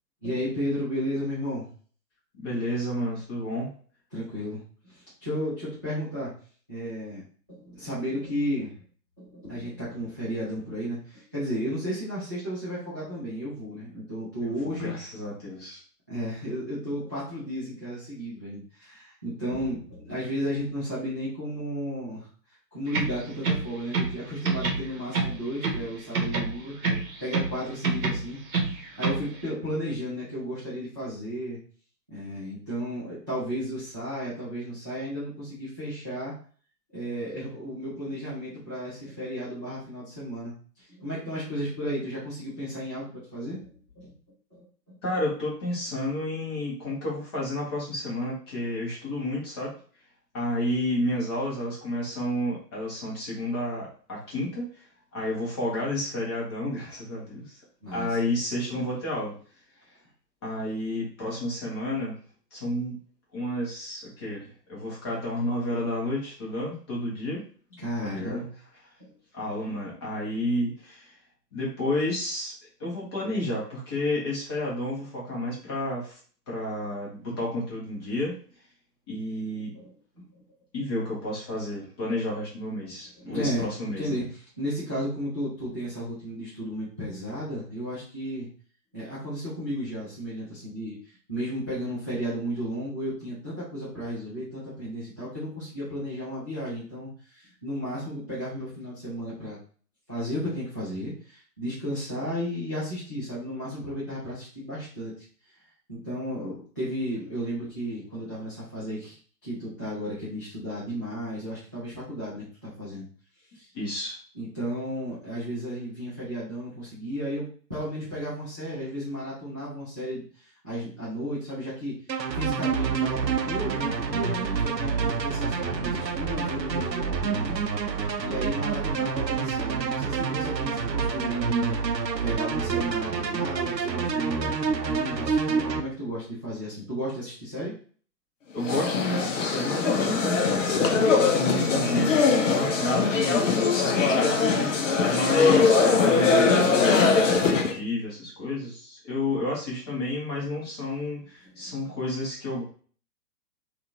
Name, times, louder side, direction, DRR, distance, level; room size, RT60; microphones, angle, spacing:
voice 1, 0.2-1.7 4.1-6.3 6.7-7.2 7.5-8.7 9.2-14.9 16.1-22.3 22.7-31.6 32.1-36.3 36.9-44.1 44.5-45.0 57.8-58.2 58.7-58.8 67.8-68.5 69.0-69.1 79.7-79.9 80.3-80.4 83.2-83.6 84.0-88.5 88.9-91.0 91.3-99.6 100.1-105.2 105.9-109.1 109.4-113.1 113.5-113.7 114.3-121.9 122.3-131.7 132.2-137.7 151.5-151.9, equal, 15° right, -12 dB, 0.4 m, -33 dB
voice 2, 2.3-3.7 14.4-15.8 45.0-49.7 50.3-54.8 55.1-57.6 57.9-59.3 60.4-62.2 62.5-63.0 63.3-67.4 68.0-68.4 69.3-71.1 71.5-72.5 72.8-76.2 76.5-78.4 79.1-79.8 80.7-84.2 113.7-114.2 138.5-152.6, left 1 dB, 15° left, -5 dB, 0.7 m, -31 dB
sound 1, 22.9-24.2 24.4-25.9 26.1-27.6 27.8-29.3, right 4 dB, 55° right, 0.9 m, -27 dB
sound 2, 122.1-135.8, right 5 dB, 85° right, 0.6 m, -28 dB
sound 3, 138.6-147.8, left 5 dB, 50° left, 0.6 m, -22 dB
3.6 x 2.4 x 2.7 m, 0.43 s
figure-of-eight pair, 125°, 50 cm